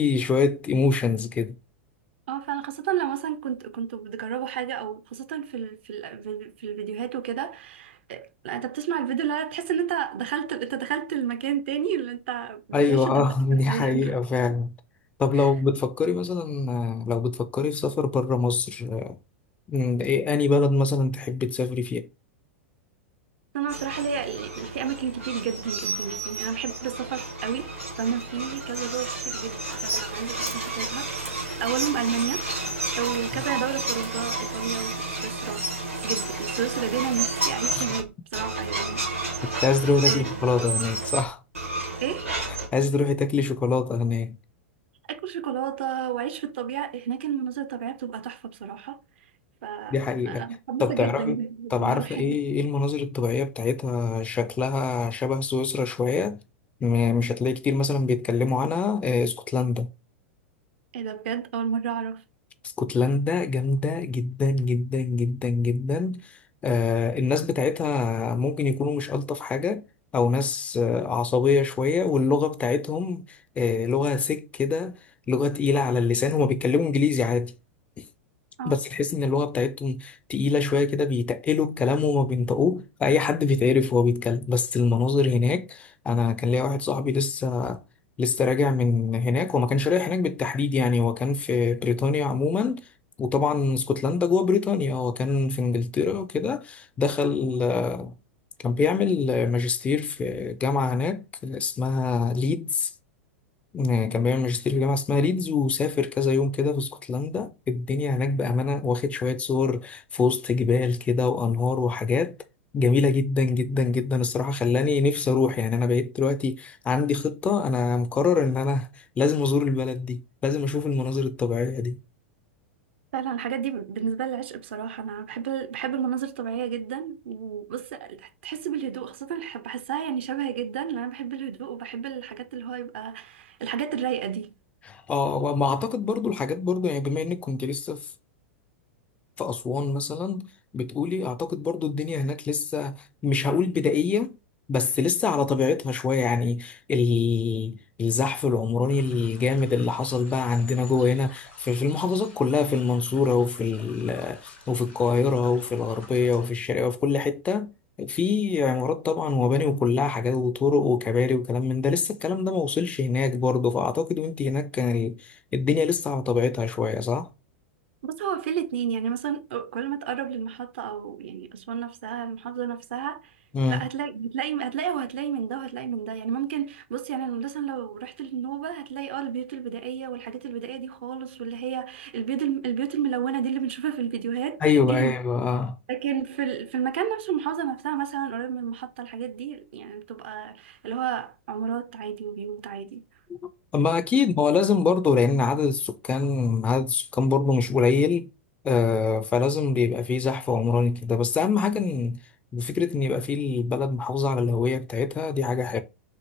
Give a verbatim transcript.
شوية ايموشنز كده. اه فعلا، خاصة لو مثلا كنت كنتوا بتجربوا حاجة، او خاصة في ال... في ال... في الفيديوهات وكده. لا، انت بتسمع الفيديو، لا تحس ان انت دخلت انت دخلت المكان تاني اللي انت ايوه، بتعيش اه دي الذكريات. حقيقة فعلا. طب لو بتفكري مثلا، آه، لو بتفكري في سفر برا مصر، آه، م، ايه اني بلد مثلا تحبي تسافري فيها؟ انا بصراحه ليا ال- في اماكن كتير جدا جدا جدا، انا بحب السفر قوي. فانا في كذا دوله كتير جدا، طبعا عندي تكتشفها. اولهم المانيا، وكذا دوله في اوروبا، ايطاليا وسويسرا. جدا سويسرا دي انا نفسي اعيش هناك بصراحه يعني. كنت عايز تروحي تاكلي إيه؟ شوكولاتة هناك صح؟ ايه؟ عايز تروحي تاكلي شوكولاتة هناك. اكل شوكولاته واعيش في الطبيعه هناك، المناظر الطبيعيه بتبقى تحفه بصراحه. دي حقيقة. فانا طب متحمسه جدا تعرفي جدا طب عارفة اروح هناك. ايه ايه المناظر الطبيعية بتاعتها شكلها شبه سويسرا شوية؟ م- مش هتلاقي كتير مثلا بيتكلموا عنها، آه، اسكتلندا. ايه ده بجد، اول مره اعرف. اسكتلندا جامدة جدا جدا جدا جدا. آه الناس بتاعتها ممكن يكونوا مش ألطف حاجة، أو ناس آه عصبية شوية، واللغة بتاعتهم آه لغة سك كده، لغة تقيلة على اللسان. هما بيتكلموا إنجليزي عادي، اه. بس تحس إن اللغة بتاعتهم تقيلة شوية كده، بيتقلوا الكلام وما بينطقوه، فأي حد بيتعرف وهو بيتكلم. بس المناظر هناك، أنا كان ليا واحد صاحبي لسه لسه راجع من هناك، وما كانش رايح هناك بالتحديد يعني، هو كان في بريطانيا عموما. وطبعا اسكتلندا جوه بريطانيا، هو كان في انجلترا وكده. دخل آه، كان بيعمل ماجستير في جامعة هناك اسمها ليدز. آه، كان بيعمل ماجستير في جامعة اسمها ليدز، وسافر كذا يوم كده في اسكتلندا. الدنيا هناك بأمانة، واخد شوية صور في وسط جبال كده وأنهار وحاجات جميلة جدا جدا جدا الصراحة. خلاني نفسي أروح يعني. أنا بقيت دلوقتي عندي خطة، أنا مقرر إن أنا لازم أزور البلد دي، لازم أشوف المناظر الطبيعية دي. فعلا الحاجات دي بالنسبة لي عشق بصراحة. أنا بحب بحب المناظر الطبيعية جدا، وبص تحس بالهدوء، خاصة الح- بحسها يعني شبه جدا، لأن أنا بحب الهدوء وبحب الحاجات اللي هو يبقى الحاجات الرايقة دي. اه، ما اعتقد برضو الحاجات برضو يعني، بما انك كنت لسه في في أسوان مثلا بتقولي، أعتقد برضو الدنيا هناك لسه مش هقول بدائية، بس لسه على طبيعتها شوية يعني. ال- الزحف العمراني الجامد اللي حصل بقى عندنا جوه هنا في في المحافظات كلها، في المنصورة وفي ال- وفي القاهرة وفي الغربية وفي الشرقية وفي كل حتة، في عمارات طبعا ومباني وكلها حاجات وطرق وكباري وكلام من ده. لسه الكلام ده ما وصلش هناك برضه، فأعتقد وانت هناك كان الدنيا لسه على طبيعتها شوية صح؟ بص هو في الاتنين يعني، مثلا كل ما تقرب للمحطة أو يعني أسوان نفسها المحافظة نفسها، لا مم. هتلاقي هتلاقي هتلاقي وهتلاقي من ده وهتلاقي من ده يعني. ممكن بص يعني مثلا لو رحت للنوبة هتلاقي اه البيوت البدائية والحاجات البدائية دي خالص، واللي هي البيوت البيوت الملونة دي اللي بنشوفها في الفيديوهات ايوه جدا. ايوه اه. لكن في ال- في المكان نفسه، المحافظة نفسها مثلا قريب من المحطة، الحاجات دي يعني بتبقى اللي هو عمارات عادي وبيوت عادي. ما اكيد، ما هو لازم برضه، لان عدد السكان عدد السكان برضه مش قليل. آه فلازم بيبقى فيه زحف عمراني كده، بس اهم حاجه ان فكره ان يبقى فيه البلد محافظه على الهويه بتاعتها، دي حاجه حلوه.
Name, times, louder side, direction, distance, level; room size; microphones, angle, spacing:
voice 1, 0.0-1.5 12.7-14.7 15.2-19.2 19.7-22.1 37.7-37.9 39.6-41.4 42.7-44.4 49.9-50.5 50.8-51.4 51.7-56.4 56.8-59.9 62.8-69.8 70.1-75.0 75.3-77.5 78.0-78.1 78.6-87.8 88.2-92.8 93.2-98.1 98.6-102.9 103.7-112.3 112.7-122.0 134.9-138.1 139.4-144.4 144.7-157.7 158.0-167.3 173.5-173.9 184.6-185.8 193.7-198.3 198.6-202.2 202.5-205.8, left 4 dB, 20° left, 0.4 m, -24 dB
voice 2, 2.3-14.1 15.4-15.5 23.5-32.5 33.0-35.7 36.0-39.0 40.1-40.5 42.0-42.3 45.1-49.0 49.6-50.0 50.3-52.4 60.9-62.2 78.6-78.8 123.1-134.5 168.0-173.3 173.7-185.2 185.9-193.0, right 9 dB, 60° right, 0.5 m, -31 dB
sound 1, 23.7-38.0 38.3-41.2 41.6-42.7, right 2 dB, 90° right, 1.4 m, -31 dB
sound 2, 148.9-156.5, left 4 dB, 75° left, 1.9 m, -49 dB
6.0 x 2.5 x 3.0 m
figure-of-eight pair, 95°, 7 cm